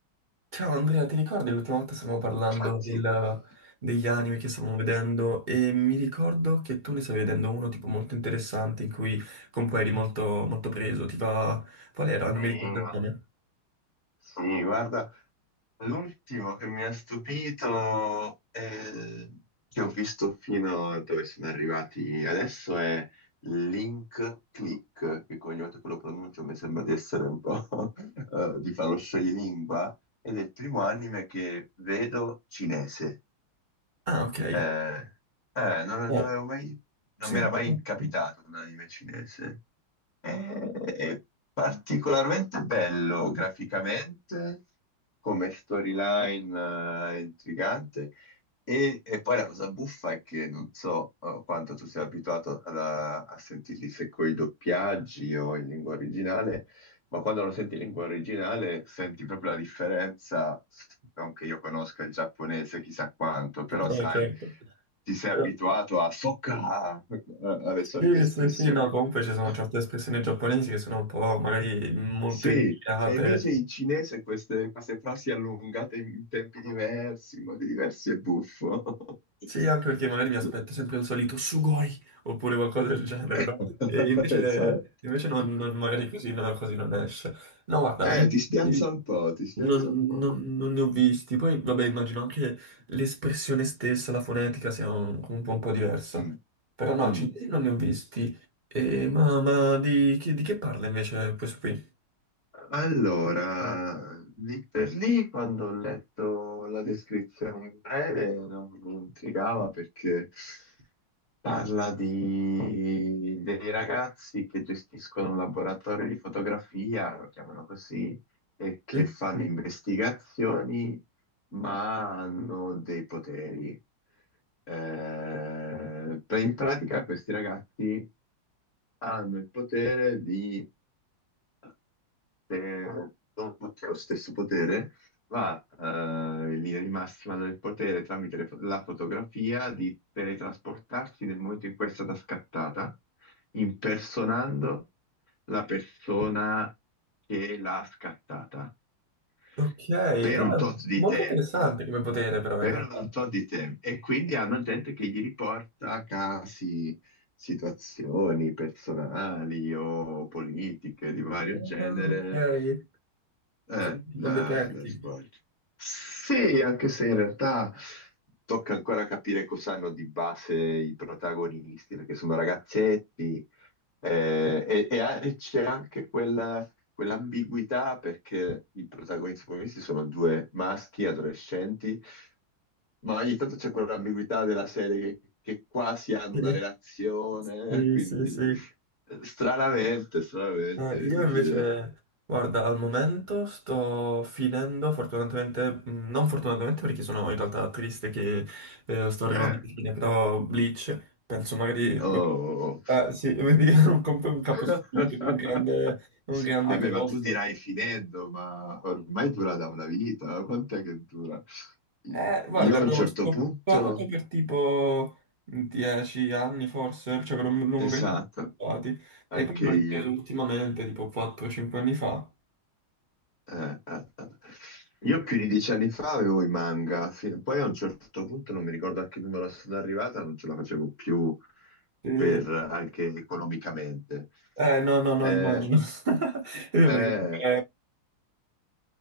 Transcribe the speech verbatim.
Ciao Andrea, ti ricordi l'ultima volta stavamo parlando Infatti, del- degli anime che stavamo vedendo e mi ricordo che tu ne stavi vedendo uno tipo molto interessante in cui comunque eri molto, molto preso, ti va... Qual era? Non mi sì, ricordo il ma- nome. sì, guarda, l'ultimo che mi ha stupito eh, che ho visto fino a dove sono arrivati adesso è Link Click, che ogni volta che lo pronuncio mi sembra di essere un po' eh, di fare lo scioglilingua, ed è il primo anime che vedo cinese. Ah, ok. Eh, eh, non, non Eh, avevo mai, non mi sì, era mai capitato un anime cinese. È, è particolarmente bello graficamente, come storyline, eh, intrigante. E, e poi la cosa buffa è che non so eh, quanto tu sia abituato ad- a, a sentirli se con i doppiaggi o in lingua originale, ma quando lo senti in lingua originale senti proprio la differenza, non che io conosca il giapponese chissà quanto, però no, sai, certo. ti sei abituato a socca alle solite Sì, sì, sì, no, espressioni. comunque ci sono certe espressioni giapponesi che sono un po' magari molto Sì, e invece indicate. in cinese queste, queste frasi allungate in tempi diversi, in modi diversi è buffo. Sì, anche perché magari mi aspetto sempre il solito sugoi oppure qualcosa del genere, no? E Esatto. invece, invece non, non- magari così, no, così non esce. No, guarda, Eh, ti spiazza anche- un po', ti spiazza un non, po'. non- non ne ho visti. Poi, vabbè, immagino anche l'espressione stessa, la fonetica sia un, un po', un po' diversa. Mm. Però no, Mm. cinesi non ne ho visti. E- ma ma di, che di che parla invece questo qui? Allora, lì per lì, quando ho letto la descrizione in breve, non mi intrigava perché parla di dei ragazzi che gestiscono un laboratorio di fotografia, lo chiamano così, e che Sì? fanno investigazioni, ma hanno dei poteri. Eh, per- in pratica questi ragazzi hanno il potere di eh, non tutti hanno lo stesso potere, ma eh, in linea di massima hanno il potere tramite le fo- la fotografia di teletrasportarsi nel momento in cui è stata scattata, impersonando la persona che l'ha scattata Ok, per un però è tot di molto tempo. interessante come potere, però in Per realtà. un tot di tempo. E quindi hanno gente che gli riporta casi, situazioni personali o politiche di vario Ah, genere ok. Sono eh, tipo un da, da detective. svolgere. Sì, anche se in realtà tocca ancora capire cosa hanno di base i protagonisti, perché sono ragazzetti eh, e, e ha- e c'è anche quella- quell'ambiguità perché i protagonisti, i protagonisti sono due maschi adolescenti, ma ogni tanto c'è quell'ambiguità della serie che, che quasi hanno una Sì, relazione, sì, sì, quindi sì. eh, stranamente, Eh, stranamente è io difficile. invece, guarda, al momento sto finendo, fortunatamente, mh, non fortunatamente perché sono in realtà triste che eh, sto arrivando Eh, alla fine, però Bleach, penso magari... oh. Ah, sì, quindi un, un capostipite, un grande, un grande Vabbè, ma tu colosso. dirai finendo, ma ormai dura da una vita, quant'è che dura? Eh, Io guarda, a un l'ho certo stoppato punto, per tipo dieci anni forse, cioè per un lungo periodo esatto, stoppati, e poi anche l'ho ripreso io. ultimamente, tipo quattro cinque anni fa. Eh, eh, eh. Io più di dieci anni fa avevo i manga, fi- poi a un certo punto non mi ricordo a che numero sono arrivata, non ce la facevo più per, Sì. anche economicamente. Eh, no, no, no, Eh, immagino. Io mi- eh, eh,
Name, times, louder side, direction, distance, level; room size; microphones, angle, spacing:
voice 1, 0.5-13.2 34.1-34.6 36.1-36.3 37.2-38.1 41.6-41.8 63.8-64.5 65.3-65.5 68.0-73.4 79.5-82.0 82.2-83.6 83.9-84.8 85.0-88.3 88.6-88.8 89.6-96.3 96.8-98.4 98.7-101.8 118.9-119.1 149.6-150.7 151.0-153.0 161.5-162.8 163.8-163.9 164.2-165.0 186.3-186.6 187.7-188.6 190.8-191.9 192.3-201.0 201.3-202.2 202.9-206.0 206.3-207.3 212.1-213.4 213.7-215.1 215.5-218.2 218.6-222.3 232.0-232.4 234.6-237.1 237.4-237.6, right 1 dB, 40° right, 0.7 m, -27 dB
voice 2, 2.6-3.0 12.3-12.9 14.3-15.1 15.8-19.4 19.7-23.1 23.4-29.9 30.2-33.1 34.5-35.1 35.5-36.8 37.2-39.5 40.2-41.2 41.6-44.6 45.2-48.3 48.7-60.8 61.2-64.2 65.1-68.8 69.4-69.5 72.3-72.7 73.0-79.0 80.4-80.5 83.3-84.8 85.4-85.5 88.0-90.2 96.1-96.3 97.0-97.3 102.5-110.7 111.4-118.2 118.6-121.0 121.5-123.7 124.7-128.0 129.0-130.7 131.6-131.7 132.5-133.1 133.4-134.9 135.3-142.9 143.2-144.8 145.5-146.7 147.3-148.7 149.5-149.6 150.2-151.7 152.6-156.9 157.4-162.4 163.7-165.2 165.8-168.1 168.5-173.4 174.0-176.6 177.0-182.3 183.0-185.1 185.5-186.7 187.0-188.7 189.1-191.6 199.3-199.6 202.0-202.8 204.5-205.6 206.3-211.7 212.0-212.2 212.6-214.0 217.8-218.4 219.3-220.0 223.5-231.4 232.2-234.2 235.2-235.6 236.8-237.6, left 2 dB, 40° left, 1.5 m, -31 dB
5.3 x 2.0 x 2.8 m
omnidirectional pair, 2.3 m